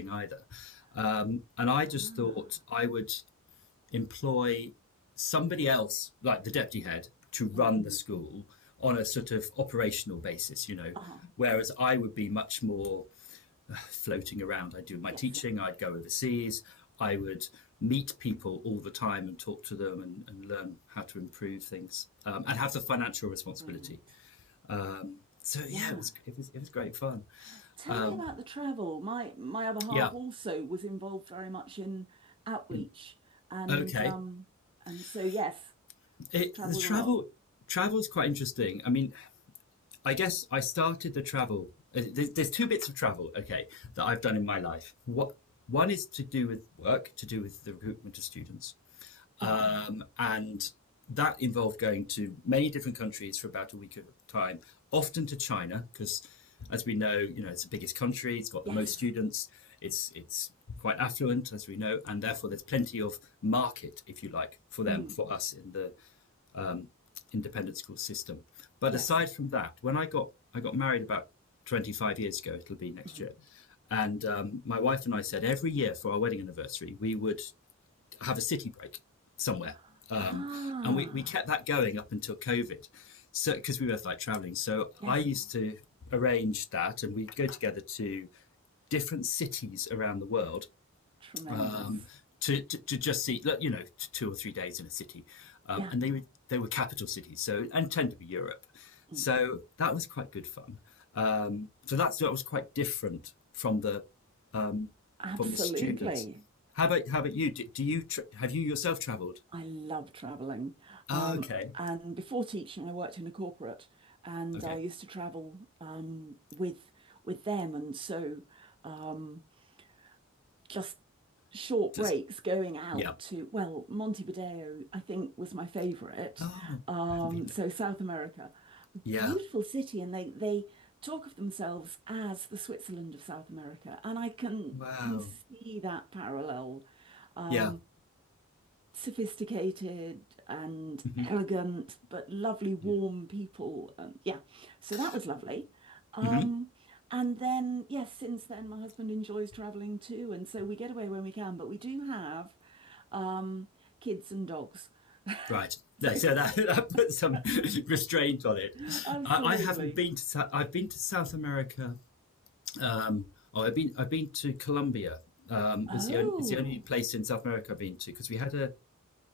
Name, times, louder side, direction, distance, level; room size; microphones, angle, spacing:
voice 1, 0.0-3.2 3.9-4.7 5.2-7.1 7.3-8.4 8.8-11.0 11.4-13.0 13.3-13.4 13.7-24.0 24.7-25.2 25.5-26.1 26.4-28.2 29.9-30.1 32.7-32.8 33.7-34.2 34.9-35.2 36.3-37.2 37.7-39.3 40.0-41.7 41.9-45.3 45.7-48.7 49.0-50.7 51.1-54.6 54.9-56.2 56.6-59.5 59.8-60.5 60.8-63.2 63.4-63.9 64.2-65.9 66.5-66.9 67.3-68.4 68.8-70.3 70.5-71.2 71.7-73.3 73.9-77.5 78.2-78.9 79.4-79.7 80.1-85.8 86.1-88.3 88.9-90.7 91.5-92.0 92.4-96.2 96.5-100.8 101.1-103.2 103.6-104.0 104.5-104.9 105.4-106.2 106.8-109.3 111.1-111.7 114.5-114.8 122.0-122.1 122.9-123.1 126.4-126.8 127.3-127.4 129.1-129.4 134.7-135.3 137.5-137.7 141.1-141.3 142.8-142.9 144.9-145.0 146.2-146.5 155.5-155.7 156.0-162.0 162.7-163.3 163.5-165.2 165.5-168.7, left 5 dB, 65° left, 0.5 m, -32 dB
voice 2, 1.8-2.4 7.5-7.7 10.9-11.2 15.1-15.2 23.6-24.0 25.7-26.1 27.5-33.1 33.5-34.4 34.8-35.7 36.6-37.1 49.4-49.6 58.7-58.9 64.9-65.2 68.9-69.0 73.0-73.2 79.6-79.7 80.2-81.3 85.0-85.2 91.2-91.9 95.7-95.9 99.1-99.3 105.2-106.4 109.5-111.5 111.7-119.4 120.0-120.2 120.7-120.9 121.5-128.9 129.2-137.8 138.9-146.7 147.1-153.7 154.0-155.6 156.1-156.2 158.8-160.0 165.9-166.8, right 2 dB, 25° right, 0.4 m, -37 dB
3.0 x 2.5 x 4.3 m
head